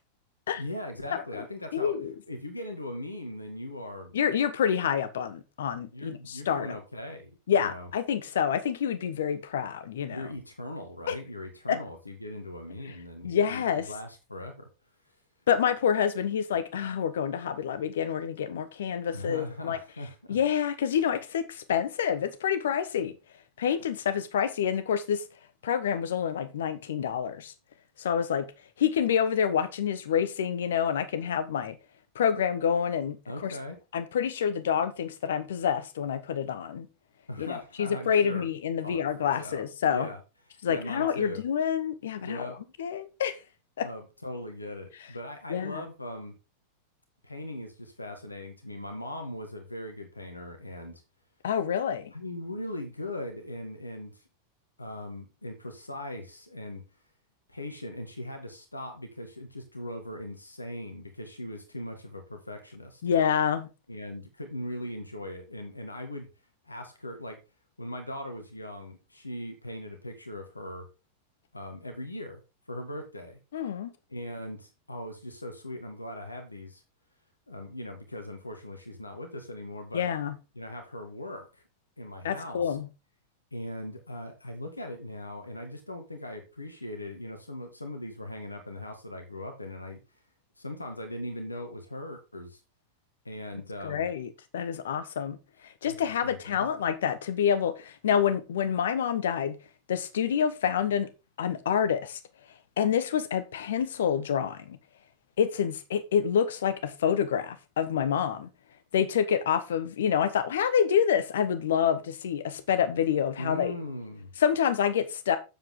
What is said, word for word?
Yeah, exactly. I think that's how if you get into a meme, then you are You're you're pretty high up on on, you you're know, you're doing stardom. okay, you Yeah, know? I think so. I think he would be very proud, you You're know? eternal, right? You're eternal. If you get into a meme, then you you Yes. last forever. But my poor husband, he's like, "Oh, we're going to Hobby Lobby again. We're gonna get more canvases." I'm like, "Yeah, 'cause you know, it's expensive. It's pretty pricey. Paint and stuff is pricey." And of course, this program was only like nineteen dollars. So I was like, he can be over there watching his racing, you know, and I can have my program going. And of course, Okay. I'm pretty sure the dog thinks that I'm possessed when I put it on. You know, she's afraid of me Sure. in the Oh, V R for sure. glasses. So Yeah. she's like, Yeah, "I know mine what you're too. doing. Yeah, but I don't Yep. like it." Oh, totally get it. But I I Yeah. love, um painting is just fascinating to me. My mom was a very good painter and Oh, really? I mean, really good and and, um, and precise and patient, and she had to stop because it just drove her insane because she was too much of a perfectionist Yeah. and couldn't really enjoy it. And and I would ask her, like, when my daughter was young, she painted a picture of her, um, every year for her birthday. Mm. And, oh, it's just so sweet. I'm glad I have these, um, you know, because unfortunately she's not with us anymore, but, Yeah. you know, I have her work in my That's house. cool. And, uh, I look at it now and I just don't think I appreciated it. You know, some of some of these were hanging up in the house that I grew up in, and I sometimes I didn't even know it was hers. And, That's um great. That is awesome. Just to have a So, yeah. talent like that, to be able now when when my mom died, the studio found an an artist, and this was a pencil drawing. It's ins it it looks like a photograph of my mom. They took it off of you know, I thought, "How'd they do this?" I would love to see a sped up video of how they Mm. sometimes I get stuck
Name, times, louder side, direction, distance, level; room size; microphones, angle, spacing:
voice 1, 0.6-2.0 2.3-4.1 5.9-7.9 10.1-14.7 19.1-20.4 33.3-33.8 37.3-38.5 38.8-40.2 40.7-41.4 42.2-42.7 43.8-46.3 47.2-51.0 52.1-54.2 54.8-56.8 57.5-63.0 63.9-66.3 66.6-67.4 67.8-70.9 71.5-72.4 72.7-73.4 74.1-76.8 77.5-80.0 80.5-81.6 82.0-82.8 83.5-90.0 90.6-92.6 93.3-94.1 95.9-96.7 113.3-114.3, left 1 dB, 80° left, 1.8 m, -39 dB
voice 2, 1.1-1.4 1.7-2.1 4.1-6.8 7.5-10.2 11.1-11.2 11.7-11.8 13.2-13.9 15.5-19.8 20.3-23.1 23.6-25.2 25.6-27.5 28.0-28.5 28.8-31.7 32.1-33.2 33.4-33.5 33.9-36.9 37.4-40.1 40.6-42.5 42.8-43.3 43.8-43.9 45.5-45.8 51.4-52.1 63.0-63.7 73.5-73.9 79.9-80.4 82.2-82.9 93.8-95.4 95.8-99.6 99.9-101.1 101.4-102.2 102.8-104.8 105.4-108.5 108.9-113.7 114.4-115.4, left 8 dB, 60° left, 1.2 m, -27 dB
9.0 x 7.7 x 3.8 m
figure-of-eight pair, 90°, 0 cm